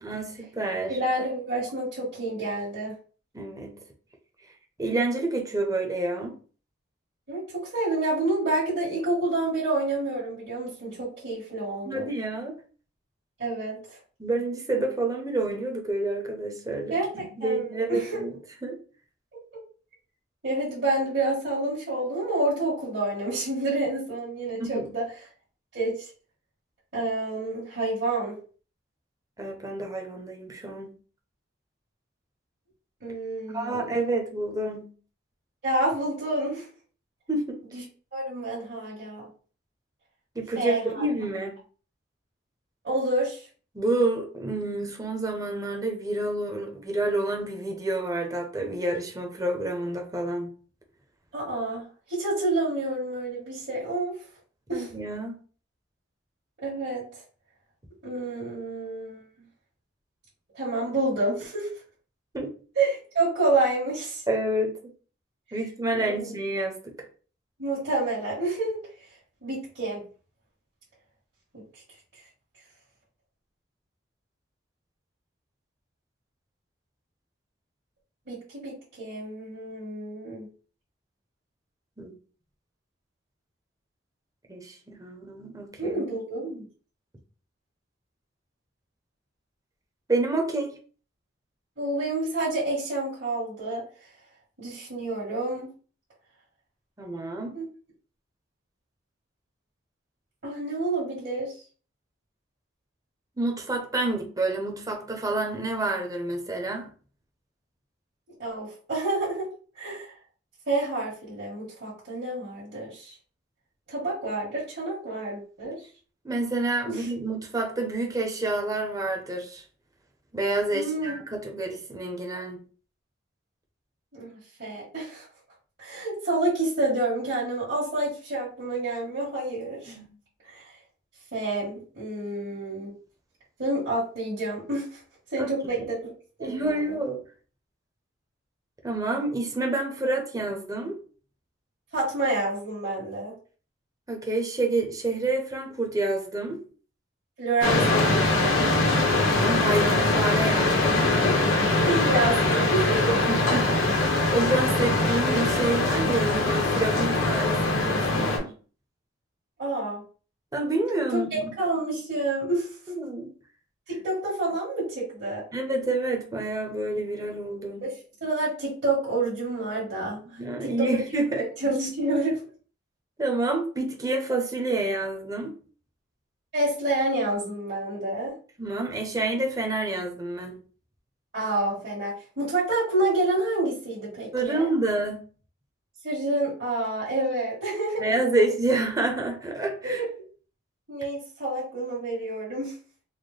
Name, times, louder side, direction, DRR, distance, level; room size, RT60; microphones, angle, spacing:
voice 1, 0.0-1.0 3.3-3.7 4.8-6.4 11.8-12.5 14.2-18.3 18.6-18.8 24.6-24.9 29.4-30.9 33.5-34.9 37.3-37.6 40.4-41.6 43.7-50.5 54.7-55.4 62.3-62.5 64.3-64.7 65.5-66.9 82.0-82.1 84.5-86.0 90.1-90.7 97.0-97.5 103.4-106.9 116.2-119.6 120.3-122.6 129.9-130.1 135.4-135.5 135.8-135.9 136.4-137.2 138.8-140.9 144.1-146.6 149.2-151.1 153.0-158.5 160.5-161.5 162.9-163.3 165.5-167.9 170.4-171.4 173.2-175.5 178.6-180.6 184.3-185.2 188.0-190.0, right 2 dB, 20° right, 2 dB, 0.7 m, -28 dB
voice 2, 0.9-2.9 7.3-12.1 13.4-13.8 16.9-17.1 17.4-18.2 20.4-25.0 25.7-26.1 26.9-28.4 33.0-34.0 35.6-36.7 38.1-39.3 40.5-41.0 42.8-43.4 51.3-54.1 54.7-54.9 56.6-57.1 58.0-59.2 60.5-61.7 62.7-64.2 65.9-66.3 67.6-68.8 69.4-70.0 71.5-71.6 78.3-80.5 85.8-86.6 91.8-93.8 94.6-95.7 97.5-97.6 100.4-101.5 108.4-109.5 109.8-110.1 110.7-113.1 113.9-115.8 116.9-117.1 120.7-121.2 124.1-125.3 125.8-130.0 130.4-130.7 131.3-132.9 133.6-135.0 135.3-136.0 136.4-136.9 141.9-143.3 147.4-148.8 151.8-153.2 159.6-160.0 161.1-162.7 163.9-165.4 167.8-167.9 168.2-171.0 171.4-172.4 176.5-178.3 181.3-184.7 186.0-188.0 189.8-190.1 190.9-192.7, right 2 dB, 60° right, -9 dB, 1.5 m, -28 dB
sound 1, 147.6-158.4, left 2 dB, 85° left, 1.0 m, -23 dB
4.1 x 2.1 x 3.2 m, 0.39 s
head